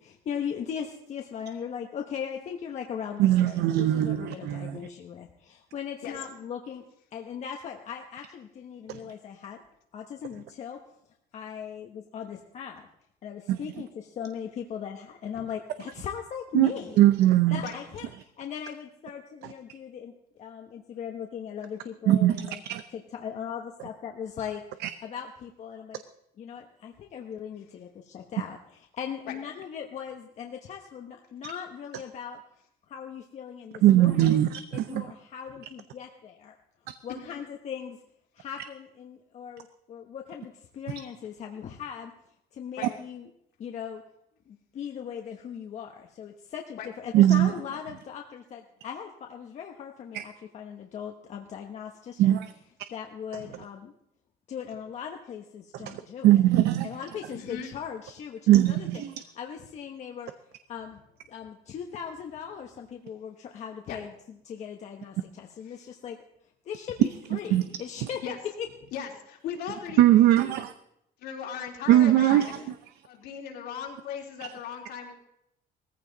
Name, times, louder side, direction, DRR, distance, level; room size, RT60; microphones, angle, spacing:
voice 1, 0.0-6.8 7.1-9.6 9.9-10.8 11.3-12.9 13.2-17.0 17.5-22.6 22.9-24.6 25.0-26.0 26.4-32.4 32.9-34.4 34.7-36.6 37.0-38.0 38.3-42.1 42.5-43.3 43.6-44.0 44.5-52.4 52.9-53.9 54.5-56.3 56.8-59.0 59.3-60.3 60.7-61.0 61.3-64.1 64.4-66.2 66.6-68.7, left 8 dB, 45° left, 2 dB, 1.1 m, -39 dB
voice 2, 3.2-4.8 8.9-9.0 13.5-13.6 16.5-17.6 22.1-22.8 24.8-24.9 33.8-35.1 47.1-47.5 50.1-50.2 52.2-52.5 55.8-56.9 58.5-59.1 67.3-67.6 70.0-70.7 71.9-72.6, right 13 dB, 75° right, 10 dB, 0.7 m, -21 dB
voice 3, 57.3-57.7 63.9-64.0 65.6-65.7 68.2-68.4 68.9-70.5 71.2-72.6 73.0-75.2, left 8 dB, 75° left, 0 dB, 3.4 m, -38 dB
18.5 x 15.0 x 4.0 m, 0.77 s
cardioid pair, 165°, 17 cm